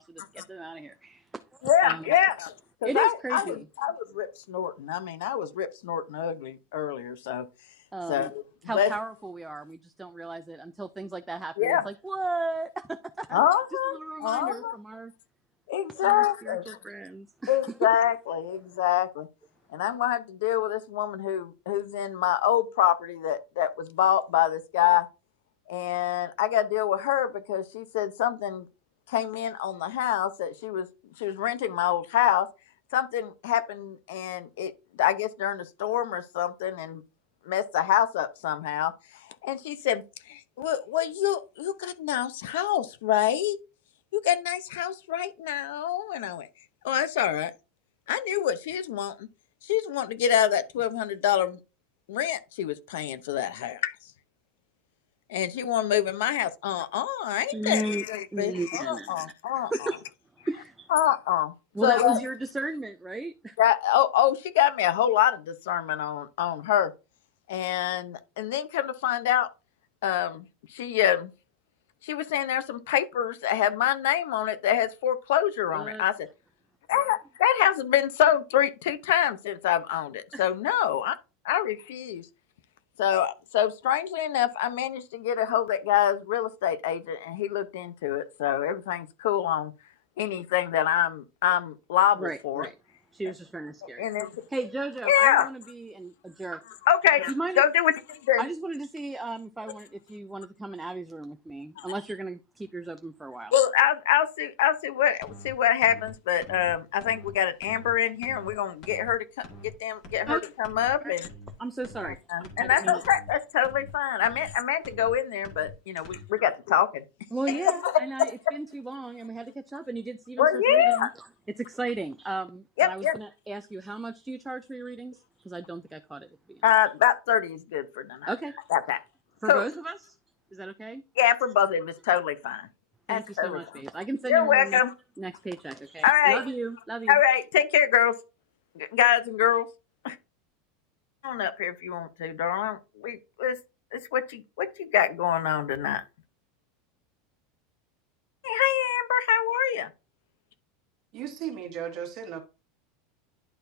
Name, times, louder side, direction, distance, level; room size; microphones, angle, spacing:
voice 1, 0.0-2.2 2.8-3.6 7.9-8.3 8.7-13.4 13.9-15.1 15.9-17.9 57.5-58.0 58.3-60.0 60.5-60.9 61.7-63.6 75.7-76.0 80.3-80.5 92.2-92.7 93.1-94.1 94.5-96.6 97.3-97.6 98.4-103.5 110.3-110.4 111.0-111.1 111.6-113.0 114.3-114.5 116.1-116.2 117.3-121.3 121.6-126.6 128.3-128.6 129.4-130.0 130.5-131.0 133.1-134.8 135.2-137.2, right 2 dB, 5° right, 0.3 m, -35 dB
voice 2, 1.6-2.5 2.8-7.5 8.1-8.4 8.7-8.9 11.6-11.8 13.3-14.7 15.7-16.8 17.5-19.3 19.7-25.1 25.7-28.7 29.1-30.9 31.2-32.5 32.9-34.7 35.0-37.0 37.5-38.9 39.4-40.0 40.3-43.6 44.1-46.5 46.8-47.5 48.1-49.2 49.7-51.6 52.1-53.9 55.3-59.9 60.9-61.5 61.8-62.2 63.6-66.9 67.5-69.5 70.0-70.5 70.7-71.3 72.0-76.3 76.9-81.2 81.4-82.2 83.0-89.7 90.2-92.7 94.0-94.4 95.0-95.5 96.9-98.4 101.8-101.9 103.5-109.3 109.8-111.3 112.0-117.0 117.5-117.9 118.2-118.3 120.4-121.1 122.8-123.2 126.6-128.3 128.7-129.0 129.5-129.6 131.2-132.7 133.1-133.8 134.3-134.9 136.0-136.4 137.1-138.1 138.8-139.7 140.0-140.2 141.2-143.6 143.9-146.0 148.4-149.9, left 11 dB, 70° left, 0.7 m, -25 dB
sound 1, 105.2-105.5 105.8-106.1 106.4-106.7 107.0-107.3 107.6-107.9 108.2-108.5 108.8-109.1 109.4-109.7 110.0-110.3 110.6-110.9 111.2-111.5 111.8-112.1 112.4-112.7 113.0-113.3 113.6-113.9 114.2-114.5 114.8-115.1 115.4-115.7 116.0-116.2, left 1 dB, 35° left, 1.8 m, -44 dB
voice 3, 151.1-152.4, right 9 dB, 35° right, 1.8 m, -35 dB
11.0 x 4.2 x 2.6 m
supercardioid pair, 175°, 0 cm